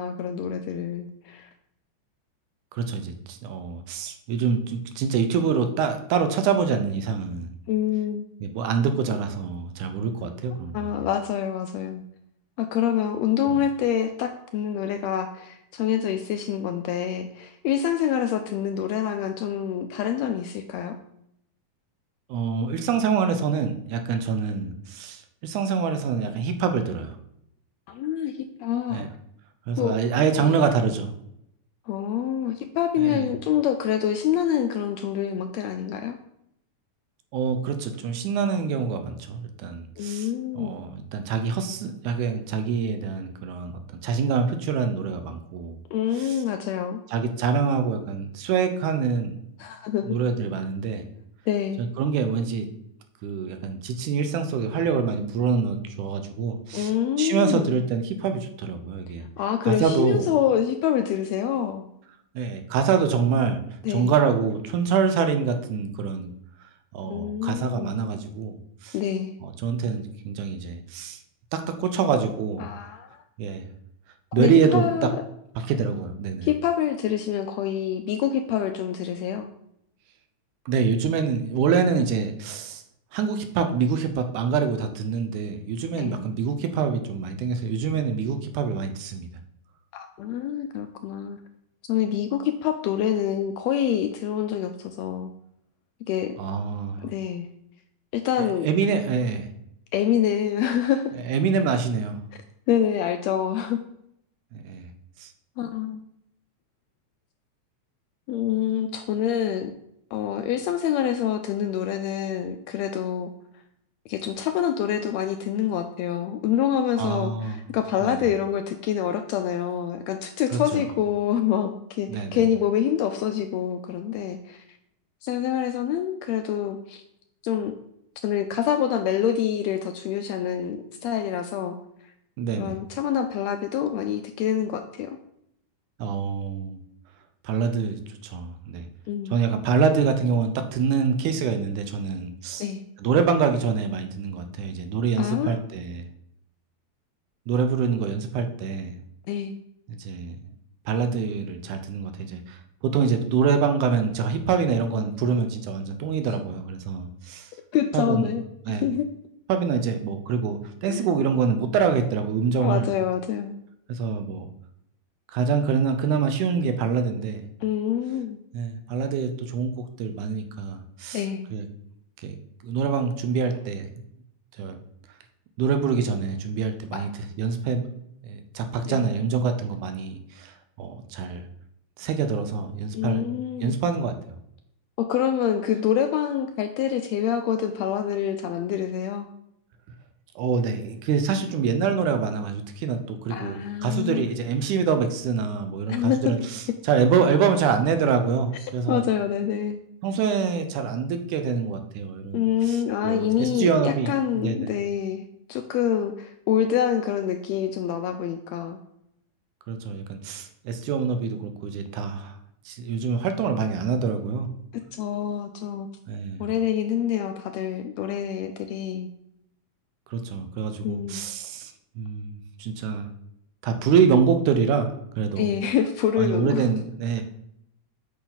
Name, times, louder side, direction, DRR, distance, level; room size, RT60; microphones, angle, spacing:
voice 1, 0.0-1.5 7.7-8.2 10.7-12.0 12.6-21.0 27.9-29.1 29.8-30.0 30.4-30.6 31.9-36.2 40.0-40.8 45.9-47.0 49.6-50.2 51.5-51.8 56.7-57.7 59.4-61.9 63.8-64.1 67.0-67.9 68.9-69.3 72.6-73.2 74.3-75.2 76.4-79.5 86.0-86.2 89.9-91.4 91.9-95.3 96.1-96.4 97.0-97.5 98.1-98.7 99.9-101.1 102.7-103.8 105.6-106.0 108.3-109.7 110.1-113.3 114.1-124.6 125.2-127.0 127.4-127.7 128.2-131.8 132.6-135.2 139.1-139.4 142.6-142.8 145.2-145.6 149.3-149.5 157.5-158.4 158.7-159.1 160.9-161.0 162.6-163.6 167.6-168.4 171.1-171.5 176.9-177.0 178.9-179.1 182.9-183.8 185.0-189.3 193.3-194.3 195.9-196.3 198.9-199.8 202.3-205.2 205.5-208.8 214.7-215.9 216.4-219.1 220.8-221.3 225.4-226.7, left 10 dB, 80° left, 7 dB, 1.5 m, -26 dB
voice 2, 2.7-7.5 8.4-11.1 22.3-27.2 28.9-29.1 29.7-31.1 33.0-33.3 37.3-45.8 46.2-46.4 47.1-49.4 50.1-51.0 51.8-52.7 53.2-56.9 57.2-59.3 59.6-60.3 62.4-63.6 63.9-66.3 66.9-69.0 69.4-71.2 71.5-72.7 73.4-73.7 74.3-74.9 75.7-76.5 80.7-82.8 83.1-89.3 96.4-97.0 98.4-99.5 101.3-102.2 104.5-104.9 105.2-105.3 117.0-117.6 118.0-118.2 120.5-120.9 122.1-122.4 132.4-132.8 136.0-136.8 137.4-138.9 139.3-142.7 143.0-146.0 147.5-148.9 149.9-150.4 150.9-152.6 152.8-157.5 157.9-158.3 158.7-158.9 159.5-162.9 163.9-164.5 165.3-167.4 168.5-171.2 171.5-171.7 172.2-172.4 172.6-173.9 174.6-174.8 175.6-177.8 178.2-181.4 182.0-183.3 183.6-184.2 190.4-199.0 200.0-204.7 209.7-212.4 212.7-214.5 216.1-216.5 220.1-222.3 222.6-223.1 223.6-225.5 226.2-227.2, right 6 dB, 85° right, 8 dB, 2.3 m, -25 dB
8.5 x 6.0 x 4.0 m, 0.76 s
omnidirectional pair, 3.4 m